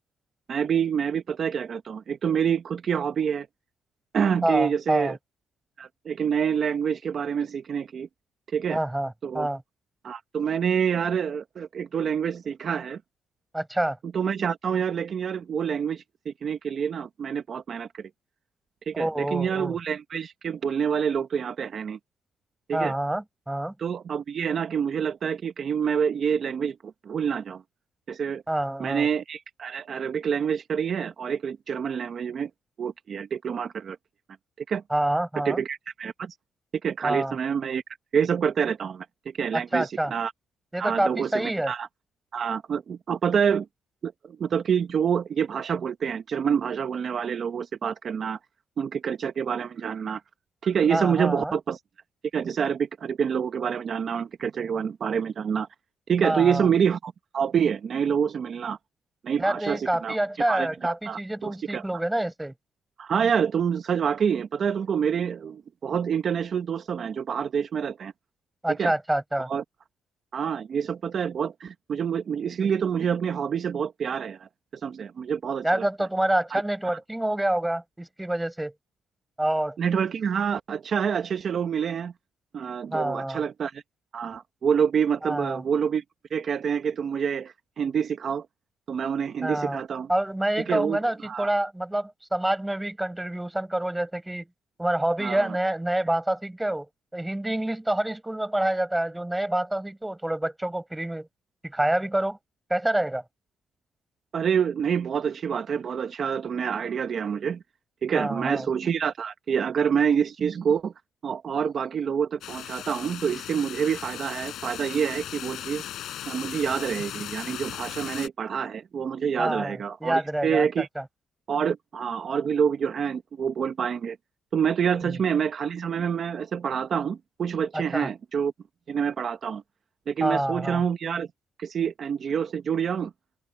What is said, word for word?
मैं भी मैं भी पता है क्या करता हूँ, एक तो मेरी खुद की हॉबी है कि हाँ जैसे हाँ एक नए लैंग्वेज के बारे में सीखने की, ठीक है? हाँ हाँ तो हाँ। हाँ, तो मैंने यार एक दो लैंग्वेज सीखा है। अच्छा। तो मैं चाहता हूँ यार, लेकिन यार वो लैंग्वेज सीखने के लिए ना मैंने बहुत मेहनत करी, ठीक है? ओ ओ लेकिन यार ओ। वो लैंग्वेज के बोलने वाले लोग तो यहाँ पे है नहीं, ठीक हाँ है? हाँ हाँ तो अब ये है ना कि मुझे लगता है कि कहीं मैं ये लैंग्वेज भूल ना जाऊं। जैसे हाँ मैंने हाँ। एक अर- अरबिक लैंग्वेज करी है और एक जर्मन लैंग्वेज में वो की है, डिप्लोमा कर रखी है मैंने, ठीक है? हाँ हाँ सर्टिफिकेट है मेरे पास, ठीक है? खाली हाँ। समय में मैं ये यही सब करते रहता हूँ मैं, ठीक है? अच्छा लैंग्वेज अच्छा। सीखना, ये तो हाँ, काफी लोगों से सही है। मिलना। हाँ, अब पता है, मतलब कि जो ये भाषा बोलते हैं, जर्मन भाषा बोलने वाले लोगों से बात करना, उनके कल्चर के बारे में जानना, ठीक है? ये सब हाँ मुझे हाँ बहुत पसंद है, ठीक है? जैसे अरबिक अरबियन लोगों के बारे में जानना, उनके कल्चर के बारे बारे में जानना, ठीक है? हाँ तो ये सब हाँ। मेरी हॉबी है, नए लोगों से मिलना, नई यार भाषा ये सीखना, काफी उनके अच्छा बारे है, में काफी जानना, चीजें तुम दोस्ती सीख करना। लोगे ना इससे। हाँ यार, तुम सच वाकई है, पता है तुमको, मेरे बहुत इंटरनेशनल दोस्त सब हैं जो बाहर देश में रहते हैं, ठीक है? अच्छा अच्छा अच्छा। और हाँ, ये सब पता है बहुत, मुझे, मुझे इसीलिए तो मुझे अपनी हॉबी से बहुत प्यार है यार, कसम से मुझे बहुत अच्छा यार तब लगता तो है। तुम्हारा अच्छा भाई, नेटवर्किंग हो गया होगा इसकी वजह से। और नेटवर्किंग, हाँ अच्छा है, अच्छे अच्छे लोग मिले हैं, अ, तो अच्छा हाँ लगता है। हाँ, वो लोग भी मतलब अ, हाँ वो लोग भी मुझे कहते हैं कि तुम मुझे हिंदी सिखाओ, तो मैं उन्हें हिंदी हाँ। सिखाता हूँ, और मैं ये ठीक है? वो कहूंगा ना कि हाँ थोड़ा मतलब समाज में भी कंट्रीब्यूशन करो, जैसे कि तुम्हारा हॉबी है हाँ नए नए भाषा सीख गए हो, तो हिंदी इंग्लिश तो हर स्कूल में पढ़ाया जाता है, जो नए भाषा सीखो वो थोड़े बच्चों को फ्री में सिखाया भी करो। कैसा रहेगा? अरे नहीं, बहुत अच्छी बात है, बहुत अच्छा तुमने आइडिया दिया मुझे, ठीक है? हाँ मैं हाँ सोच ही रहा था कि अगर मैं इस चीज को औ- और बाकी लोगों तक पहुंचाता हूं तो इससे मुझे भी फायदा है। फायदा ये है कि वो चीज अ, मुझे याद रहेगी, यानी जो भाषा मैंने पढ़ा है वो मुझे याद हाँ। रहेगा, और याद इससे रहेगा। है अच्छा कि अच्छा। और हाँ, और भी लोग जो हैं वो बोल पाएंगे। तो मैं तो यार सच हम्म, में, मैं खाली समय में मैं ऐसे पढ़ाता हूँ, कुछ बच्चे अच्छा। हैं जो जिन्हें मैं पढ़ाता हूँ, लेकिन मैं हाँ सोच रहा हाँ हूँ कि यार किसी एनजीओ से जुड़ जाऊं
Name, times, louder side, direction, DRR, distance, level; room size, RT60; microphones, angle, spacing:
voice 1, 0.5-3.5 4.1-5.2 5.8-8.1 8.5-8.8 9.2-9.5 10.0-13.0 14.1-18.1 18.9-22.0 22.7-22.9 23.8-27.6 28.1-28.4 28.8-32.5 32.8-34.0 34.7-34.8 35.4-36.3 36.8-37.8 38.1-39.1 39.4-40.3 40.8-41.9 42.3-43.7 44.0-48.4 48.8-50.2 50.6-51.8 52.3-55.7 56.1-58.8 59.2-60.2 60.5-61.8 63.0-68.1 68.8-68.9 69.5-69.6 70.3-75.9 76.5-77.0 79.8-82.1 82.5-83.8 84.1-86.0 86.3-88.5 88.9-90.1 90.7-91.5 95.2-95.6 104.3-107.6 108.0-110.9 111.2-115.9 116.3-120.9 121.5-124.2 124.5-128.5 128.9-129.6 130.1-131.3 131.6-133.1, right 7 dB, 55° right, 1.0 m, -27 dB
voice 2, 4.4-5.2 8.7-9.6 13.5-14.0 19.0-19.8 22.7-23.7 28.5-29.1 34.9-35.6 37.0-37.3 39.5-40.1 40.7-41.7 50.9-51.5 56.2-56.7 59.4-62.5 68.6-69.5 75.6-78.7 79.4-79.8 82.9-83.4 85.2-85.6 89.4-89.8 90.1-94.5 94.8-96.9 97.1-101.3 101.6-102.4 102.7-103.2 108.1-108.7 119.4-120.7 121.0-121.1 125.0-125.2 127.7-128.1 130.2-130.8, right 1 dB, 10° right, 5.2 m, -27 dB
rain porch light medium heavy, 112.4-118.3, left 11 dB, 75° left, 5.4 m, -37 dB
open air
cardioid pair, 90°, 0 cm